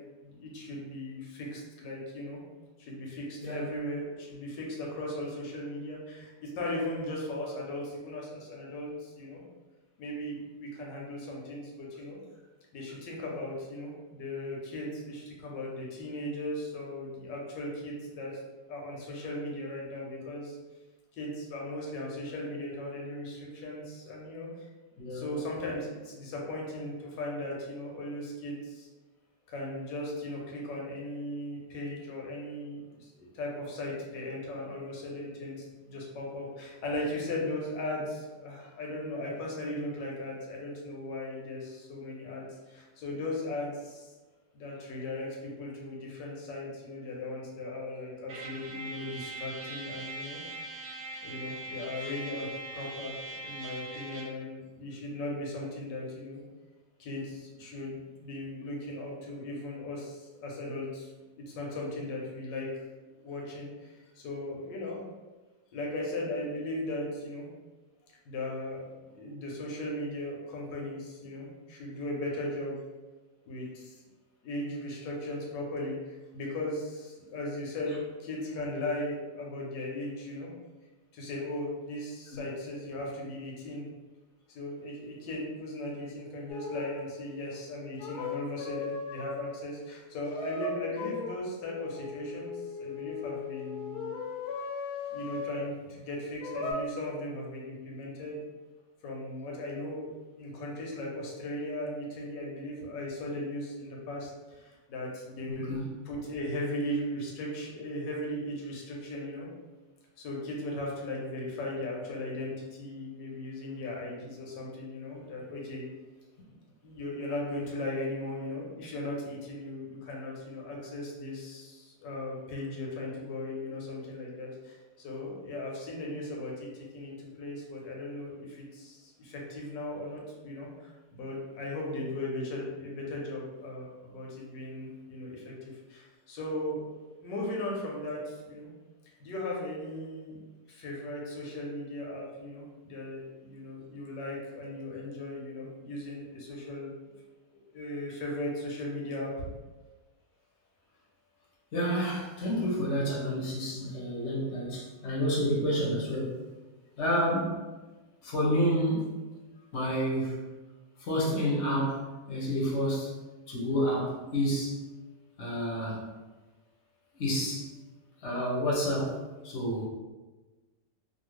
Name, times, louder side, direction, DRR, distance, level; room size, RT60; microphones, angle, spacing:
voice 1, 0.2-2.4 2.8-9.4 10.0-12.2 12.7-18.4 18.7-20.6 21.2-24.7 25.1-28.9 29.5-44.1 44.5-50.4 51.2-56.4 57.0-61.1 61.5-62.7 63.2-65.1 65.7-67.5 68.2-72.8 73.5-74.0 74.4-80.5 81.1-83.9 84.5-92.5 92.8-94.2 95.1-98.4 99.0-105.8 106.0-109.5 110.2-115.9 116.5-116.6 116.8-135.5 135.9-136.8 137.2-138.7 139.2-140.4 140.7-146.9 147.5-149.5, left 1 dB, 90° left, -2 dB, 1.4 m, -37 dB
Trumpet, 48.3-54.4, right 2 dB, 70° right, 0.9 m, -41 dB
sound 1, 86.5-87.1 88.0-89.5 90.4-95.6 96.4-96.7, left 4 dB, 75° left, 1.2 m, -37 dB
voice 2, 105.4-105.8 151.7-156.4 157.0-157.6 158.2-159.1 159.7-160.4 161.0-162.0 162.3-163.1 163.5-164.8 165.4-166.1 167.1-167.7 168.2-169.2 169.4-169.9, equal, 50° left, -4 dB, 1.0 m, -29 dB
2.7 x 2.7 x 3.0 m, 1.2 s
omnidirectional pair, 1.9 m